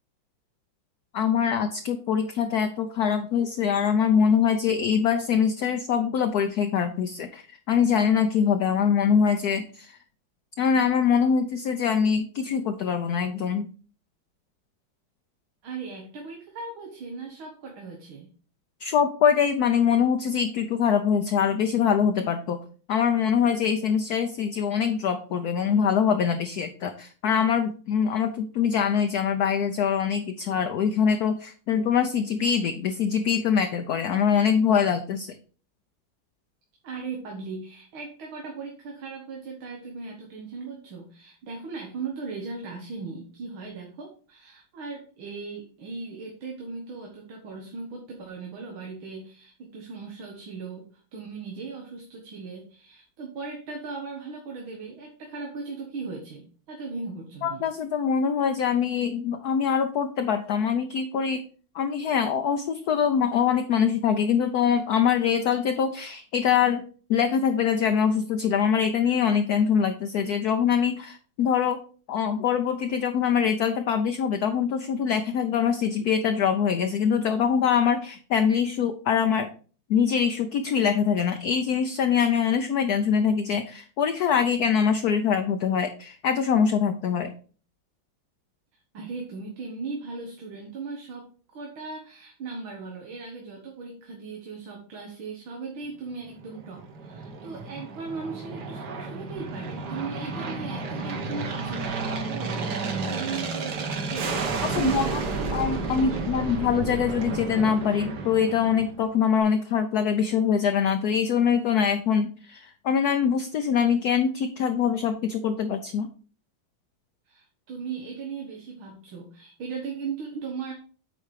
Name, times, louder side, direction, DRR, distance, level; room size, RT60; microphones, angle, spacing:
voice 1, 1.1-10.0 10.6-13.7 18.8-22.6 22.9-35.4 57.4-61.4 61.7-66.8 67.1-71.8 72.1-79.5 79.9-87.3 104.7-105.2 105.5-116.1, left 7 dB, 65° left, 7 dB, 1.0 m, -24 dB
voice 2, 15.6-18.3 36.8-50.8 51.1-57.7 88.9-104.4 104.7-106.2 117.3-120.7, right 4 dB, 90° right, 1 dB, 2.2 m, -38 dB
Aircraft, 96.4-109.1, right 3 dB, 60° right, 1.6 m, -32 dB
8.3 x 4.4 x 4.8 m, 0.41 s
omnidirectional pair, 2.2 m